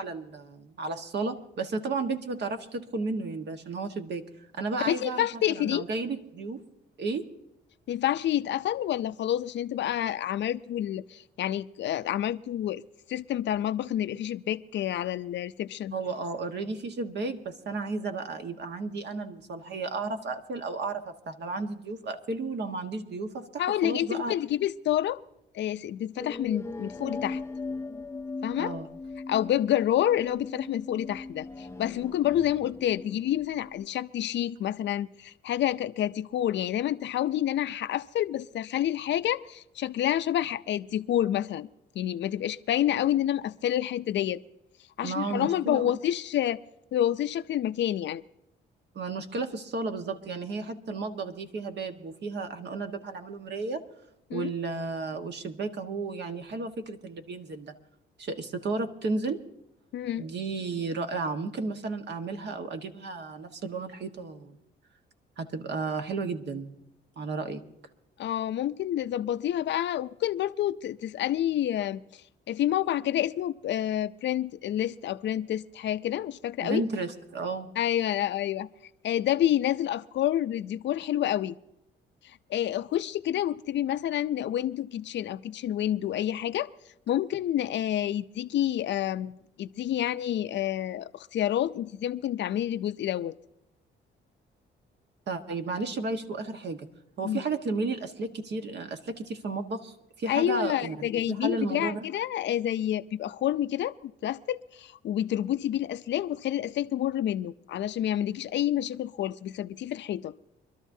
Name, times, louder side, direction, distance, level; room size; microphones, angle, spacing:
voice 1, 0.0-4.2 4.5-6.6 7.0-7.3 15.9-24.3 28.6-28.9 45.0-45.9 48.9-53.8 54.3-57.8 58.2-59.4 60.2-64.6 65.4-66.8 67.2-67.6 76.6-77.7 95.3-96.9 97.2-101.0 101.3-102.1, right 3 dB, 60° right, 1.4 m, -33 dB
voice 2, 4.9-5.8 7.9-12.8 13.1-15.9 23.6-25.2 25.5-27.4 28.4-28.8 29.3-41.7 42.0-44.4 45.0-46.6 46.9-48.2 54.3-54.5 59.9-60.2 68.2-72.0 72.5-76.8 77.8-78.7 79.0-81.5 82.5-86.7 87.1-93.3 97.2-97.4 100.3-110.3, left 11 dB, 65° left, 0.5 m, -28 dB
sound 1, 26.2-33.9, left 3 dB, 15° left, 0.5 m, -39 dB
25.0 x 12.5 x 2.7 m
cardioid pair, 90°, 20 cm